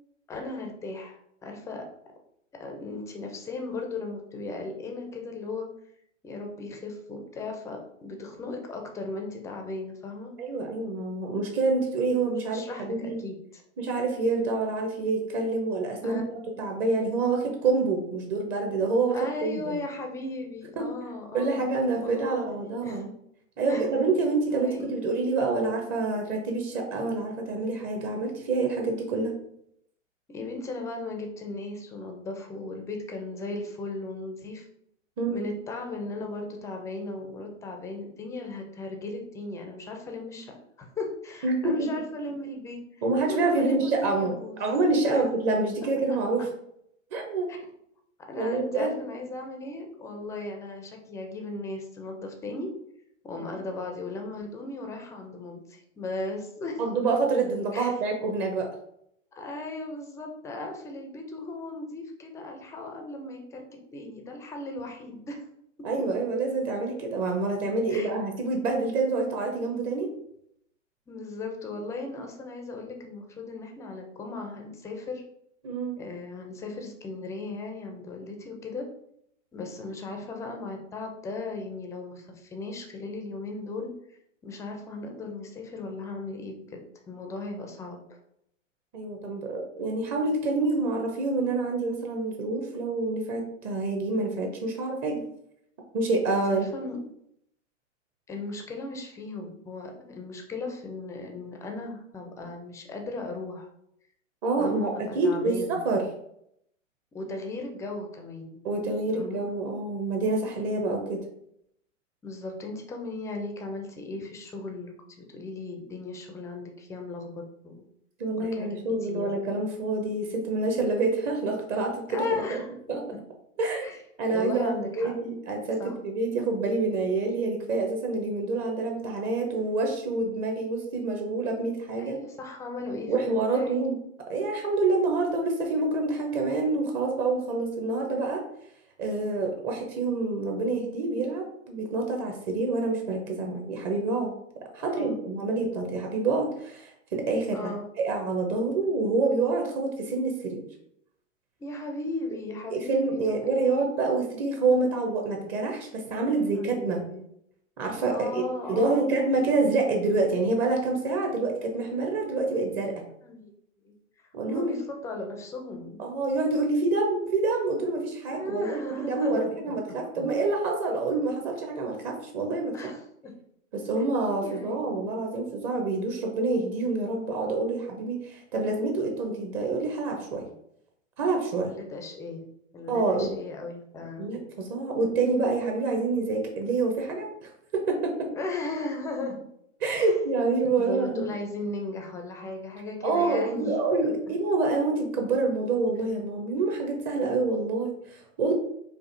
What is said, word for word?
أنا هارتاح، عارفة أنتِ نفسيًا برضه لمّا بتبقي قلقانة كده اللي هو يا رب يخف وبتاع، فبتخنقِك أكتر ما أنتِ تعبانة، فاهمة؟ أيوه، أيوه، ما هو المشكلة إن أنتِ تقولي هو مش عارف هاشرح لِك يحلّي، أكيد. مش عارف يرضع ولا عارف يتكلّم ولا أسنانه أ بتاعته تعباه، يعني هو واخد كومبو مش دور برد، ده هو واخد أيوه كومبو. يا حبيبي، آه، كل آه، حاجة منفّذة على والله. بعضها. أيوه ب طَب أنتِ يا بنتي طَب أنتِ كنتِ أيوه. بتقولي لي بقى ولا عارفة ترتّبي الشقة ولا عارفة تعملي حاجة، عملتِ فيها إيه الحاجات دي كلّها؟ يا بنتي أنا بعد ما جِبت الناس ونضّفوا والبيت كان زي الفل ونضيف، من إمم. التعب إن أنا برضه تعبانة ومرات تعبانة، الدنيا هتهرجلت الدنيا، أنا مش عارفة ألِم الشقة، أنا مش عارفة ألِم البيت، هو ما حدش بيعرف يلِم والله الشقة جوزي عمومًا، بيبوظ. عمومًا الشقة ما بتتلمّش دي كده، كده معروفة. أنا والله أنتِ عارفة بجد. أنا عايزة أعمل إيه؟ والله أنا شكلي هاجيب الناس تنضّف تاني، وأقوم آخدة بعضي ولامة هدومي ورايحة عند مامتي، بس. قضّوا بقى فترة النقاهة بتاعتكم هناك بقى. أيوه بالضبط، أقفل البيت وهو نضيف كده ألحقه قبل أمّا يتكركب تاني، ده الحل الوحيد. أيوه، أيوه، لازم تعملي كده، ما أمّال هتعملي إيه بقى، هتسيبه يتبهدل تاني وتقعدي تعيطي جنبه تاني؟ بالضبط، والله أنا أصلًا عايزة أقول لِك المفروض إن إحنا على الجمعة هنسافر، إمم. آآ هنسافر إسكندرية يعني عند والدتي وكده، بس مش عارفة بقى مع التعب ده يعني لو ما خفّيناش خلال اليومين دول، مش عارفة هنقدر نسافر والّا هاعمل إيه بجد، الموضوع هيبقى صعب. أيوه طَب يعني حاولي تكلميهم عرّفيهم إن أنا عندي مثلًا ظروف لو نفعت هاجي، ما نفعتش مش هاعرف آجي، مش أنتِ هيبقى عارفة الم المشكلة مش فيهم، هو المشكلة في إن إن أنا هابقى مش قادرة أروح، آه، ما فاهمة، هو هابقى أكيد تعبانة، والسفر وتغيير الجو كمان، وتغيير فاهمة؟ الجو آه، مدينة ساحلية بقى وكده. بالضبط، أنتِ طمنيني عليكِ عملتِ إيه في الشغل؟ كنتِ بتقولي لي الدنيا الشغل عندِك فيها ملخبط والله ووراكِ ولا حاجات شغل ولا كتير. كلام فاضي، الست ما لهاش إلا بيتها أنا اخترعت كده خلاص. أنا عايزة والله أقعد في عندِك حق، بيتي، أتستت صح؟ في بيتي، آخد بالي من عيالي، يعني كفاية أساسًا اليومين دول عندنا امتحانات ووَش ودماغي بُصّي مشغولة بمية حاجة، أيوه صح، عملوا إيه في وحوارات الامتحان؟ و يعني الحمد لله النهارده ولسه في بكرة امتحان كمان وخلاص بقى ونخلّص. النهارده بقى آآ واحد فيهم ربنا يهديه بيلعب، بيتنطط على السرير وأنا مش مركّزة معاه، يا حبيبي اقعد، حاضر يا ماما عمّال يتنطط، يا حبيبي اقعد، في الآخر راح آه، واقع على ضهره وهو بيقع اتخبط في سن السرير. يا حبيبي، يا فيلم حبيبي، طب آآ عياط إيه؟ بقى وصريخ، هو ما اتعو ما اتجرحش بس عملت زي كدمة، حبيبي، عارفة آآ آه، في ضهره آه، كدمة كده زرقت دلوقتي، يعني هي بقى لها كام ساعة دلوقتي كانت محمرة دلوقتي بقت زرقا، حبيبي، أقول هُم لهم بيفضّوا على نفسهم. آه، يقعد يقول لي: "في دم، في دم." قُلت له: "ما فيش حاجة، والله ما في دم ولا في حاجة ما تخافش." طب ما إيه اللي حصل؟ أقول ما حصلش حاجة ما تخافش، والله ما تخافش. بس هُم يا فظاع والله عيني. العظيم فظاع ما بيهدوش ربنا يهديهم يا رب، أقعد أقول له: "يا حبيبي طب لازمته إيه التنطيط ده؟" يقول لي: "هالعب شوية، هالعب شوية." الولاد أشقيا، الولاد آه، أشقيا أوي فعلًا. لأ فظاع، والتاني بقى: "يا حبيبي عايزين نذاكر." ليه هو في حاجة؟ يعني زي ما تقول والله عايزين ننجح والّا حاجة، حاجة كده آه، يعني. أقول له: "إيه ماما بقى هو أنتِ مكبّرة الموضوع والله يا مامي، ماما حاجات سهلة أوي والله." والله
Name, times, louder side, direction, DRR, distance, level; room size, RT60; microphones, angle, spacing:
voice 1, 0.3-1.9 2.6-5.7 6.2-10.3 12.5-13.6 16.0-16.2 19.1-23.0 23.7-23.8 24.6-24.9 30.3-34.7 35.3-42.8 43.3-44.7 45.1-45.2 46.1-46.2 47.5-47.6 48.3-52.7 53.2-56.8 57.7-57.9 59.3-63.6 63.9-65.4 67.9-68.1 71.1-75.2 76.0-78.9 79.5-84.2 84.4-88.2 96.3-97.0 98.3-103.7 104.6-105.8 107.1-108.6 109.1-109.4 112.2-117.8 118.4-118.8 119.1-119.3 122.1-122.9 123.8-124.0 124.3-125.1 125.8-126.0 132.0-133.9 144.8-145.1 147.5-147.9 151.6-153.9 156.3-157.2 158.1-159.1 163.2-163.5 163.8-166.0 168.3-170.2 172.7-173.3 174.4-175.2 181.5-182.5 182.7-184.3 188.3-189.4 190.0-190.1 190.7-193.8, left 3 dB, 10° left, 3 dB, 0.4 m, -37 dB
voice 2, 10.4-13.2 13.8-19.8 20.8-20.9 21.3-23.2 23.6-29.3 35.2-35.4 41.4-41.9 43.0-44.3 44.6-46.5 47.1-47.5 48.4-48.9 53.5-53.6 56.8-58.7 65.8-70.1 75.6-76.0 88.9-95.2 95.9-96.7 104.4-106.0 108.6-111.2 118.2-122.6 122.9-123.0 123.6-123.9 124.2-132.2 133.1-134.0 134.3-138.4 139.0-144.3 144.7-147.6 148.0-150.6 152.7-157.0 157.8-158.4 158.7-163.0 164.3-164.7 166.0-172.8 173.7-180.5 181.2-181.7 182.9-183.3 184.2-188.3 189.8-191.2 193.0-198.5, right 3 dB, 35° right, 2 dB, 0.8 m, -27 dB
4.9 x 2.4 x 2.6 m, 0.73 s
hypercardioid pair, 110°, 38 cm